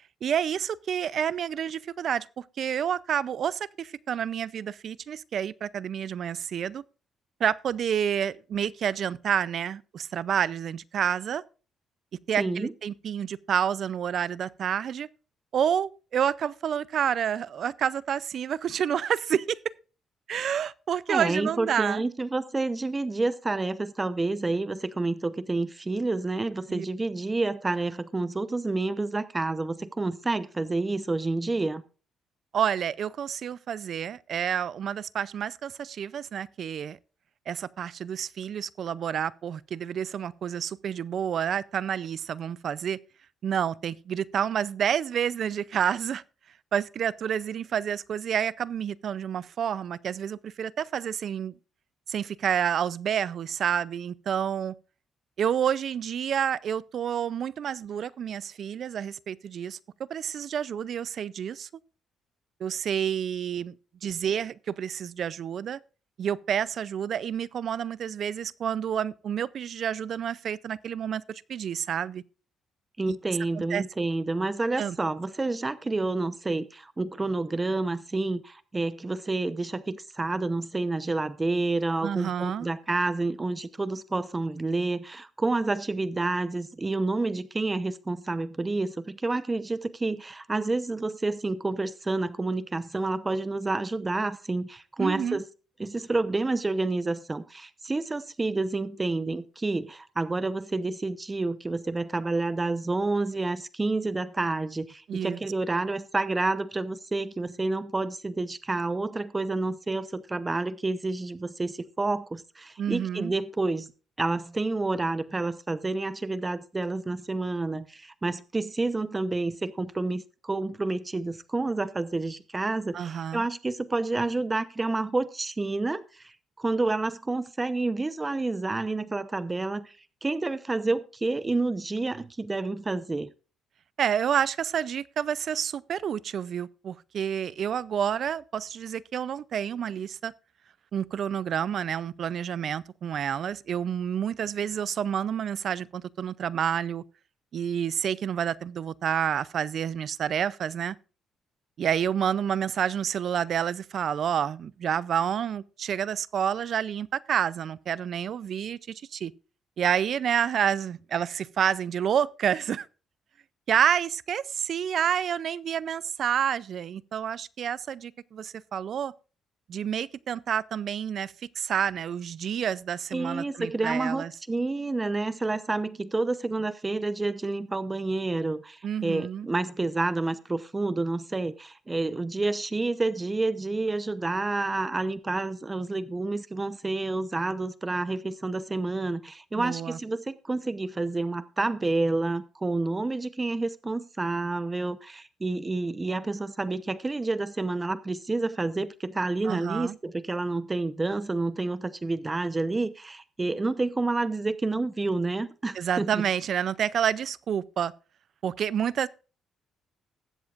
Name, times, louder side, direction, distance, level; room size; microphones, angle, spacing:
voice 1, 0.2-6.8 7.4-11.4 12.3-15.1 15.5-19.6 20.3-22.0 26.7-26.9 32.5-37.0 37.5-43.0 43.4-46.2 46.7-51.5 52.1-54.8 55.4-59.8 60.1-61.7 62.6-63.7 64.0-65.8 66.2-72.2 73.7-73.8 74.8-75.0 82.0-82.7 95.0-95.4 105.1-105.4 112.8-113.3 122.9-123.5 134.0-140.3 140.9-147.0 147.5-151.0 151.8-159.3 159.8-162.9 163.7-169.1 169.7-174.3 178.8-179.5 189.6-190.0 199.4-200.0 205.8-207.9 208.4-209.1, right 8 dB, 60° right, 0.4 m, -29 dB
voice 2, 12.4-12.7 21.1-31.8 73.0-95.4 95.8-113.9 114.2-126.2 126.6-129.9 130.2-133.3 173.1-206.3, right 3 dB, 20° right, 0.8 m, -29 dB
20.0 x 7.8 x 2.5 m
cardioid pair, 100°, 0 cm